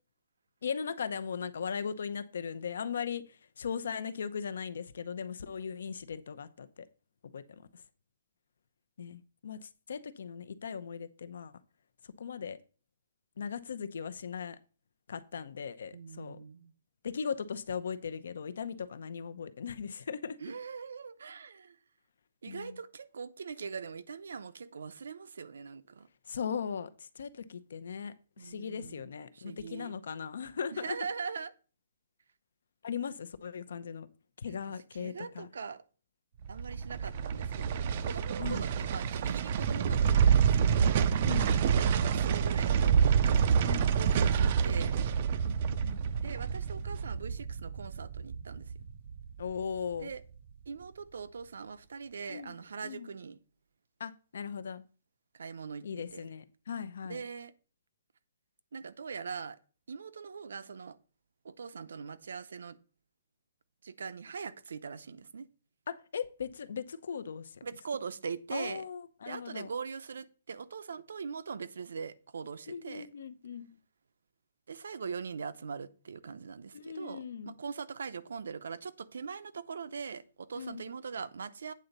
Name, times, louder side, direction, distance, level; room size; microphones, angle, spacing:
voice 1, 0.6-3.2 3.6-6.7 7.3-7.6 9.0-11.5 12.2-12.6 13.4-14.6 15.1-16.4 17.0-20.4 22.5-22.8 26.3-31.0 32.8-34.1 34.4-35.5 38.4-38.6 41.2-41.6 43.6-43.9 45.5-46.0 49.4-50.1 52.3-52.5 52.8-53.1 54.0-54.8 55.8-57.2 65.9-67.5 68.5-69.7 72.7-73.7 76.7-77.5 80.6-80.9, left 6 dB, 65° left, 0.7 m, -38 dB
voice 2, 15.9-16.7 20.4-21.7 22.4-26.1 28.4-29.0 29.3-29.9 30.7-31.5 34.5-34.6 35.0-35.8 36.5-41.0 41.7-44.9 46.2-48.7 50.0-50.2 50.7-53.4 55.3-55.9 56.1-56.3 57.0-57.5 58.7-59.6 59.9-61.0 61.4-62.8 63.8-65.5 67.6-68.8 69.3-73.1 74.7-81.7, right 5 dB, 80° right, 0.7 m, -41 dB
sound 1, 36.4-49.6 49.9-50.0, right 7 dB, 30° right, 0.4 m, -28 dB
8.5 x 3.9 x 6.6 m
hypercardioid pair, 180°, 0 cm